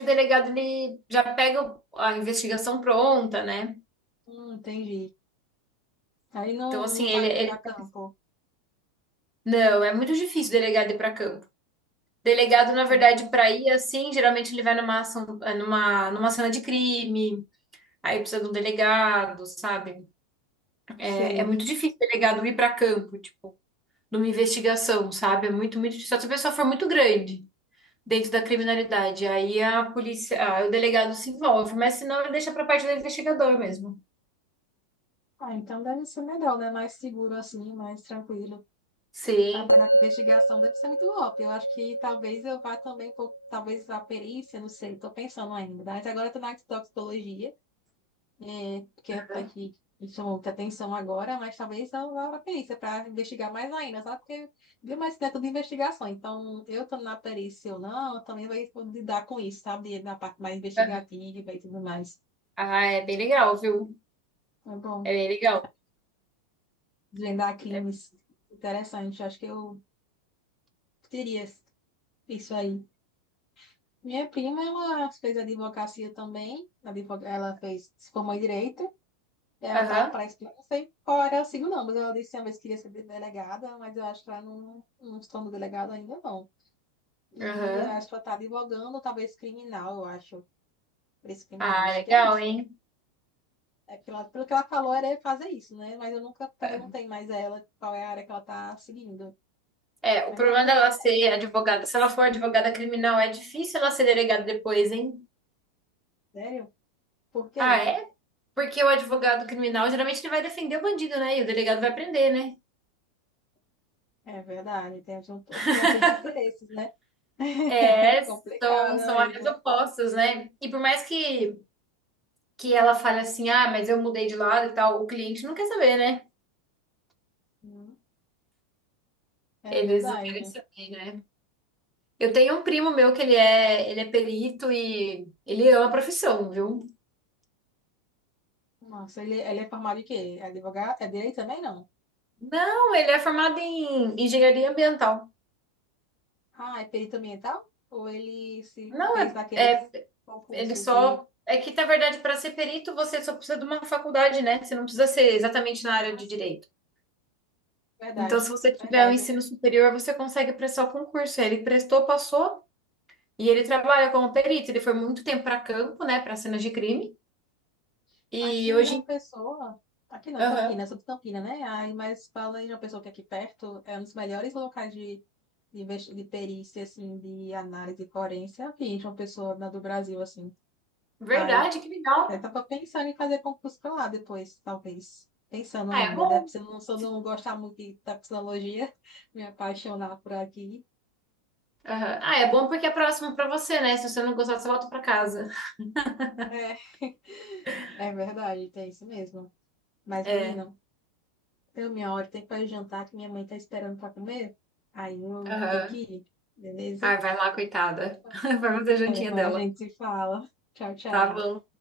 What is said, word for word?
o delegado ele já pega a investigação pronta, né? Hum, entendi. Aí não, Então, assim, não ele, vai ele... pra campo. Não, é muito difícil o delegado ir para campo. Delegado, na verdade, para ir assim, geralmente ele vai numa ação, eh, numa, numa cena de crime, aí precisa de um delegado, sabe? É, é Sei. muito difícil o delegado ir para campo, tipo, numa investigação, sabe? É muito, muito difícil. Só se a pessoa for muito grande dentro da criminalidade, aí a polícia, ah, o delegado se envolve, mas senão ele deixa para parte do investigador mesmo. Ah, então deve ser melhor, né? Mais seguro assim, mais tranquilo. Sim. Até na investigação deve ser muito louco. Eu acho que talvez eu vá também, um pouco, talvez a perícia, não sei, tô pensando ainda. Mas agora eu tô na toxicologia, é, que é a que me chamou muita atenção agora, mas talvez eu vá pra perícia para investigar mais ainda, sabe? Porque viu mais dentro de investigação. Então, eu tô na perícia ou não, eu também vou lidar com isso, sabe? Na parte mais investigativa e tudo mais. Ah, é bem legal, viu? É bom. É bem legal. Desvendar É, crimes. Interessante. Acho que eu teria isso aí. Minha prima, ela fez advocacia também. Advoga- Ela fez, se formou em direito. Ela tava Aham. para estudar, não sei qual era o signo, não, mas ela disse que uma vez que queria ser delegada, mas eu acho que ela não, não está no delegado ainda, não. E eu Aham. acho que ela está advogando, talvez criminal, eu acho. Preço criminal, Ah, acho que é legal, isso. hein? É que ela, pelo que ela falou, era fazer isso, né? Mas eu nunca perguntei mais a ela qual é a área que ela está seguindo. É, o Mas problema ela dela ser advogada, se ela for advogada criminal, é difícil ela ser delegada depois, hein? sério? Por Ah, quê? é? Porque o advogado criminal, geralmente ele vai defender o bandido, né? E o delegado vai prender, né? É verdade, tem um conflito de interesses, né? É, são, Complicado são áreas mesmo. opostas, né? E por mais que, que ela fale assim, ah, mas eu mudei de lado e tal, o cliente não quer saber, né? Hum, É Eles não querem verdade. saber, né? Eu tenho um primo meu que ele é, ele é perito e ele ama a profissão, viu? Nossa, ele, ele é formado em quê? É advogado? É direito também, não? Não, ele é formado em engenharia ambiental. Ah, é perito ambiental? Ou ele se Não, fez é, naqueles é ele concursos de... só. É que, na verdade, para ser perito, você só precisa de uma faculdade, né? Você não precisa ser exatamente na área Ah, de direito. Então, se verdade, você tiver um verdade. ensino superior, você consegue prestar o concurso. Ele prestou, passou, e ele trabalha como perito. Ele foi muito tempo para campo, né? Para cenas de crime. E Aqui em João hoje. Pessoa, aqui não, em Aham. Campinas, sou de Campinas, né? Aí, mas fala em João Pessoa que aqui perto é um dos melhores locais de, de, investi- de perícia, assim, de análise forense aqui em João Pessoa, na do Brasil, assim. Aí, Verdade, que legal. eu tava pensando em fazer concurso pra lá depois, talvez. Pensando Ah, é ainda, né? bom. Se eu não, se eu não gostar muito de tecnologia, me apaixonar por aqui. Aham. Ah, é bom porque é próximo para você, né? Se você não gostar, você volta para casa. É, é verdade, tem isso mesmo. Mas, É. menina, deu minha hora, tem que ir jantar que minha mãe tá esperando pra comer. Aí eu vou ter que Aham. ir, beleza? Ai, vai lá, coitada. Vai fazer a É, jantinha mas a dela. gente se fala. Tchau, Tá tchau. bom.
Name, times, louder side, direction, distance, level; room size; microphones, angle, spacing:
voice 1, 0.0-3.8 6.7-7.5 9.4-11.4 12.2-17.4 18.0-20.1 20.9-23.2 24.1-27.5 28.1-34.0 39.2-39.7 49.3-49.5 60.8-61.0 62.6-63.9 65.0-65.6 67.7-67.8 79.7-80.1 87.4-87.9 91.6-92.6 96.6-96.8 100.0-105.3 107.6-108.0 108.6-112.5 115.5-116.2 117.7-118.3 118.6-121.6 122.6-126.2 129.7-130.4 130.8-131.2 132.2-136.9 142.4-145.3 148.9-149.8 150.5-156.6 158.2-162.6 163.4-167.1 168.3-169.0 170.4-170.8 181.2-182.4 185.9-186.5 191.8-196.6 197.6-198.0 200.2-200.6 205.5-206.0 207.0-209.6 211.1-211.6, right 2 dB, 5° right, 1.6 m, -24 dB
voice 2, 4.3-5.1 6.3-8.1 12.8-13.0 21.0-21.5 35.4-38.6 39.5-47.5 48.4-49.7 50.0-54.5 54.8-62.1 64.7-65.1 67.1-68.1 68.5-69.8 71.1-71.5 72.3-72.8 73.6-73.7 74.0-77.9 78.1-78.9 79.6-86.5 87.3-90.4 91.2-92.3 93.9-99.3 100.3-100.7 106.3-106.7 107.3-107.8 114.3-116.9 117.4-119.5 127.6-128.0 129.6-130.5 138.8-141.8 146.5-147.6 147.9-149.7 150.3-151.2 156.1-156.6 158.0-158.4 158.8-159.3 168.4-169.8 170.1-175.2 175.7-180.5 181.3-181.7 182.3-185.2 185.5-190.8 196.5-197.7 197.9-199.5 200.1-200.7 201.7-204.5 204.9-206.2 206.6-207.1 208.2-208.3 209.1-210.5 210.8-211.4, left 3 dB, 30° left, 1.8 m, -34 dB
sound 1, 39.7-43.8, right 2 dB, 90° left, 0.5 m, -24 dB
3.4 x 3.4 x 3.7 m
figure-of-eight pair, 90°, 0 cm